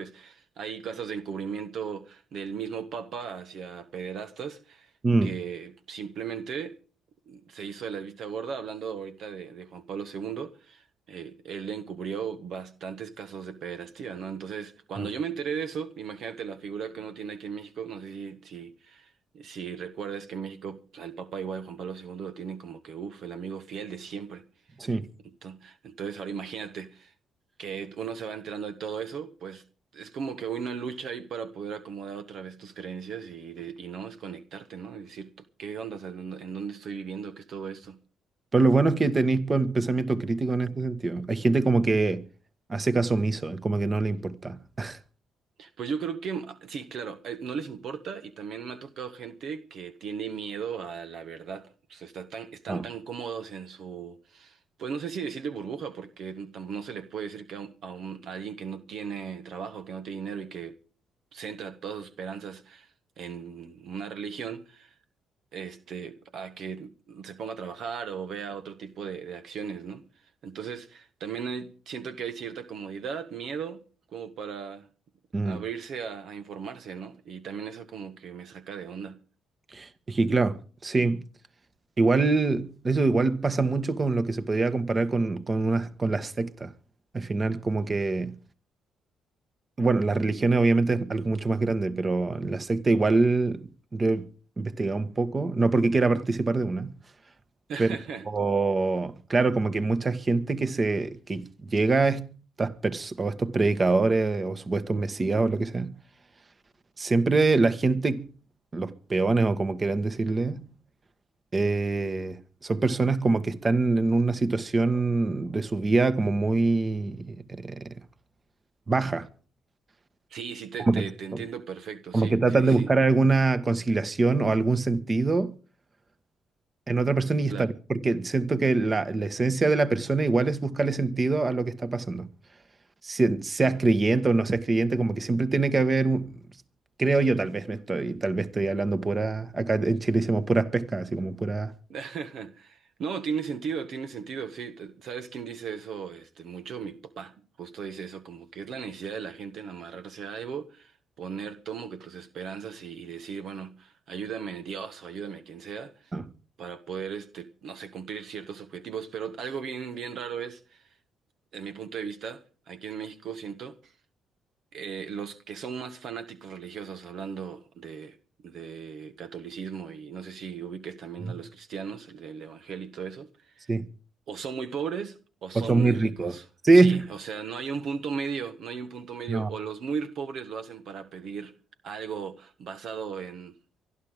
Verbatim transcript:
Hay casos de encubrimiento del mismo Papa hacia pederastas mm. que simplemente se hizo de la vista gorda. Hablando ahorita de, de Juan Pablo segundo, eh, él encubrió bastantes casos de pederastía, ¿no? Entonces, cuando mm. yo me enteré de eso, imagínate la figura que uno tiene aquí en México. No sé si, si, si recuerdas que en México al Papa igual Juan Pablo segundo lo tienen como que, uff, el amigo fiel de siempre. Sí. Entonces, entonces, ahora imagínate que uno se va enterando de todo eso, pues es como que una lucha ahí para poder acomodar otra vez tus creencias y, de, y no desconectarte, ¿no? Y decir, ¿qué onda? O sea, ¿en dónde estoy viviendo? ¿Qué es todo esto? Pero lo bueno es que tenéis pues, pensamiento crítico en este sentido. Hay gente como que hace caso omiso, como que no le importa. Pues yo creo que, sí, claro, no les importa, y también me ha tocado gente que tiene miedo a la verdad. O sea, está tan, están ah. tan cómodos en su, pues no sé si decirle burbuja, porque no se le puede decir que a, un, a, un, a alguien que no tiene trabajo, que no tiene dinero y que centra todas sus esperanzas en una religión, este, a que se ponga a trabajar o vea otro tipo de, de acciones, ¿no? Entonces, también hay, siento que hay cierta comodidad, miedo, como para mm. abrirse a, a informarse, ¿no? Y también eso como que me saca de onda. Es que claro, sí. Igual, eso igual pasa mucho con lo que se podría comparar con, con, una, con las sectas. Al final, como que, bueno, las religiones obviamente es algo mucho más grande, pero la secta igual yo he investigado un poco, no porque quiera participar de una, pero claro, como que mucha gente que se que llega a estas pers- o estos predicadores o supuestos mesías o lo que sea, siempre la gente, los peones o como quieran decirle, eh, son personas como que están en una situación de su vida como muy eh, baja. Sí, sí, te, Como te, que, te entiendo perfecto, como que sí, tratan sí, de sí, buscar alguna conciliación o algún sentido en otra persona y está bien, claro. porque siento que la, la esencia de la persona igual es buscarle sentido a lo que está pasando. Si- seas creyente o no seas creyente, como que siempre tiene que haber, un- creo yo, tal vez me estoy, tal vez estoy hablando pura, acá en Chile decimos puras pescas, así como pura, No, tiene sentido, tiene sentido, sí. te- ¿Sabes quién dice eso? Este, mucho mi papá. Justo dice eso, como que es la necesidad de la gente en amarrarse a algo, poner como que tus esperanzas y, y decir, bueno, ayúdame Dios o ayúdame a quien sea, ah, para poder, este, no sé, cumplir ciertos objetivos. Pero algo bien, bien raro es, en mi punto de vista, aquí en México siento, eh, los que son más fanáticos religiosos, hablando de, de catolicismo, y no sé si ubiques también a los cristianos, el del evangelio y todo eso, sí, o son muy pobres o o son son muy muy ricos. ricos. Sí, Sí, o sea, no hay un punto medio, no hay un punto medio. O no, los muy pobres lo hacen para pedir algo basado en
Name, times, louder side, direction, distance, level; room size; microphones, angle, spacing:
voice 1, 0.0-4.9 5.2-6.8 7.3-24.4 25.2-27.1 27.6-29.6 29.9-35.3 35.6-38.0 45.6-60.7 61.3-62.9 63.2-64.9 65.5-73.8 74.1-74.9 75.4-79.2 97.7-98.3 120.3-122.9 127.5-127.7 141.9-156.2 156.6-160.9 161.5-163.9 164.7-168.2 168.4-173.7 174.3-176.5 176.7-181.5 181.8-183.5, right 6 dB, 65° right, 1.2 m, -37 dB
voice 2, 5.0-5.3 15.0-15.1 24.8-25.1 38.5-42.2 42.7-45.0 52.7-52.8 75.3-75.6 79.7-81.2 82.0-86.7 87.1-88.3 89.8-93.6 93.9-94.3 94.6-96.9 97.8-97.9 98.3-106.0 107.0-108.3 108.7-110.7 111.5-117.9 118.9-119.3 120.8-121.0 122.1-125.5 126.9-132.3 133.0-136.3 137.0-141.7 156.1-156.2 173.7-173.9 175.7-176.3 176.6-177.0 179.3-179.5, right 3 dB, 35° right, 1.6 m, -24 dB
24.5 x 12.0 x 3.6 m
supercardioid pair, 60°, 0 cm